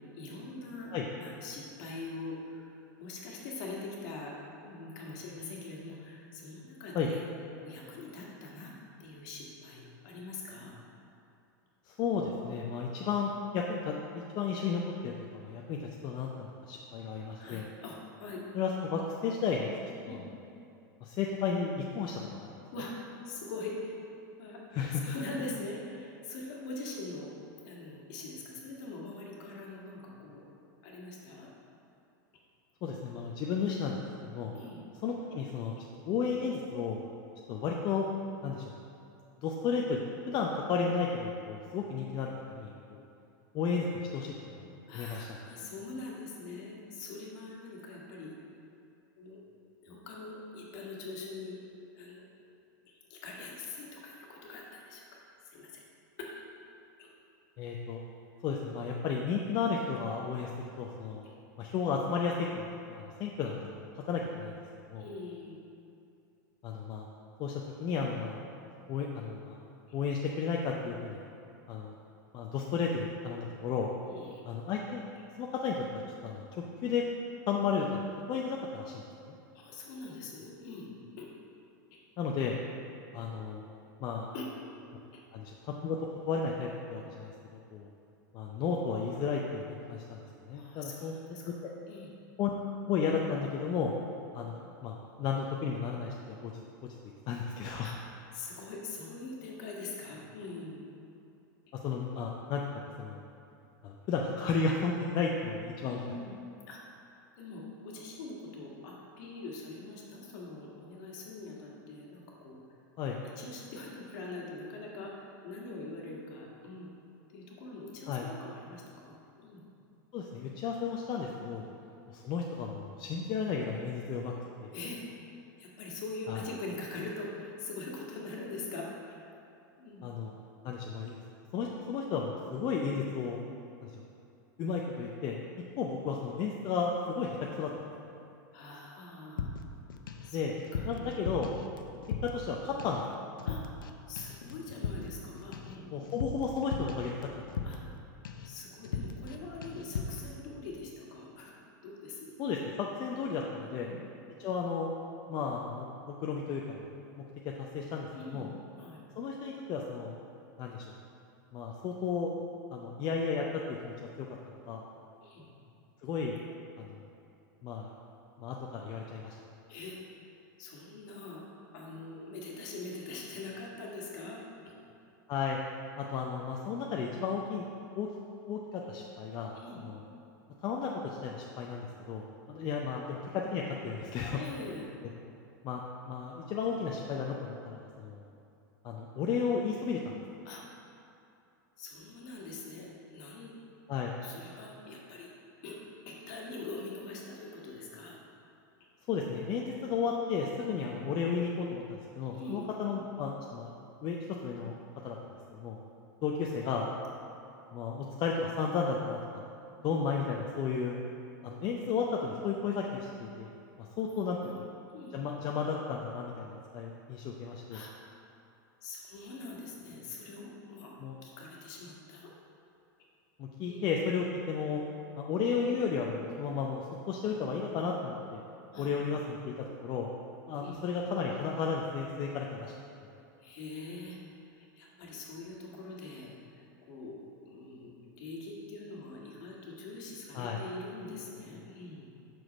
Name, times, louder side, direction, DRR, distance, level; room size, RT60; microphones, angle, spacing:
voice 1, 0.2-2.7 3.0-4.3 4.6-7.2 7.6-8.7 9.0-10.8 17.4-18.4 20.0-20.3 22.7-23.0 23.2-23.9 24.4-24.6 24.9-27.3 27.6-30.4 30.8-31.5 34.5-34.8 35.8-35.9 44.9-48.3 49.2-49.4 49.8-51.6 51.9-52.2 52.9-55.0 55.4-55.8 56.2-56.4 57.0-57.1 61.2-61.3 65.0-65.6 74.1-74.4 79.5-80.9 81.2-81.3 81.9-82.0 84.3-84.5 85.1-85.2 90.5-91.4 91.9-92.1 97.8-98.0 98.3-100.8 105.8-106.3 106.7-106.8 107.4-112.6 113.4-116.9 117.3-119.6 121.6-121.8 124.7-125.0 125.6-129.2 129.8-130.1 138.5-139.5 140.2-140.4 140.7-141.2 143.4-143.6 144.1-145.9 147.6-147.8 148.4-151.6 151.8-152.3 153.6-154.0 158.1-159.0 165.2-165.5 169.7-170.0 170.6-171.4 171.7-174.7 179.5-179.8 184.3-185.0 190.4-190.6 191.8-193.5 194.2-195.3 195.6-195.8 196.0-198.2 202.3-202.7 213.9-214.0 214.4-214.5 214.9-215.2 217.7-217.9 218.8-220.9 221.2-222.3 223.6-223.9 228.7-228.9 230.6-230.8 233.4-236.3 236.5-237.1 237.5-242.1, left 3 dB, 60° left, -2 dB, 1.6 m, -43 dB
voice 2, 11.9-14.0 14.4-17.7 18.5-19.7 20.1-20.2 21.0-22.5 24.7-25.0 32.8-34.0 34.2-34.5 35.0-35.7 36.1-37.0 37.5-38.1 38.4-38.7 39.4-43.0 43.5-45.4 57.6-58.0 58.4-61.2 61.6-64.5 64.9-65.0 66.6-67.0 67.4-68.4 68.9-69.6 69.9-71.2 71.7-71.9 72.3-73.9 74.4-75.0 75.4-77.0 77.5-79.3 82.2-82.6 83.1-83.6 84.0-84.3 85.3-86.0 86.3-87.3 87.7-87.9 88.3-90.2 90.5-91.7 92.4-92.5 92.9-93.9 94.3-96.6 97.3-97.9 101.8-102.6 103.0-103.2 103.8-106.0 113.0-113.2 118.1-118.3 120.1-121.6 122.1-124.3 124.6-124.7 126.3-126.4 130.0-130.3 130.6-131.2 131.5-133.4 133.8-133.9 134.6-135.4 135.8-137.7 140.3-140.5 140.8-141.5 142.2-143.0 145.9-147.2 147.8-147.9 152.4-153.9 154.4-154.9 155.3-156.9 157.2-158.5 159.2-160.2 160.6-160.9 161.5-162.3 162.7-164.3 164.7-164.9 166.0-166.4 166.8-167.0 167.6-167.9 168.4-169.4 175.3-175.6 176.0-177.6 178.0-178.1 178.4-180.0 180.6-184.4 185.6-188.2 188.8-190.0 193.9-194.1 199.1-203.7 204.0-204.8 205.0-205.2 205.5-205.8 206.2-206.9 207.7-209.4 209.8-211.0 211.4-213.5 213.8-214.6 215.1-217.9 221.0-221.2 223.4-224.8 225.2-228.4 228.8-229.5 229.8-230.1 230.5-232.7 240.3-240.6, left 5 dB, 45° left, 0 dB, 0.6 m, -33 dB
sound 1, 139.4-140.3 140.6-142.5 142.8-143.1 143.4-143.9 144.2-148.0 148.2-148.5 148.8-149.4 149.6-150.2, left 5 dB, 90° left, 0.5 m, -37 dB
6.1 x 4.9 x 5.3 m, 2.6 s
hypercardioid pair, 105°, 11 cm